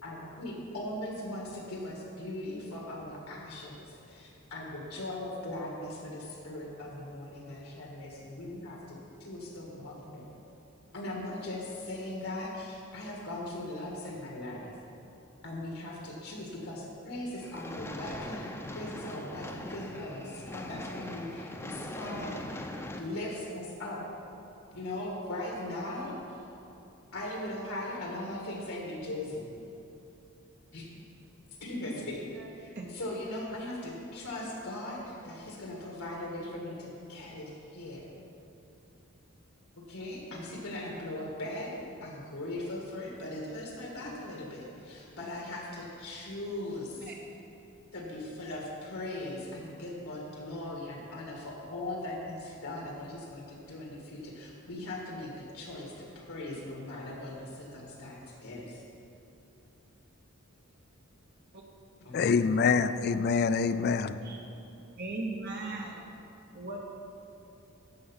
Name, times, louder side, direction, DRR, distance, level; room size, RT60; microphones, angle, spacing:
voice 1, 0.0-10.3 10.9-14.8 15.4-22.3 23.0-24.0 24.7-26.5 27.1-29.5 30.7-31.0 31.6-38.1 39.9-47.1 47.9-58.8 62.0-62.8, left 1 dB, 80° left, -2 dB, 1.7 m, -39 dB
sound 1, 17.4-23.0, left 1 dB, 10° left, 0.6 m, -41 dB
voice 2, 47.1-47.4 61.5-61.6 64.2-64.4 65.0-66.0 66.5-66.9, right 2 dB, 50° right, 0 dB, 0.8 m, -38 dB
voice 3, 62.1-64.2, left 5 dB, 50° left, 13 dB, 0.4 m, -26 dB
11.5 x 6.8 x 5.7 m, 2.8 s
head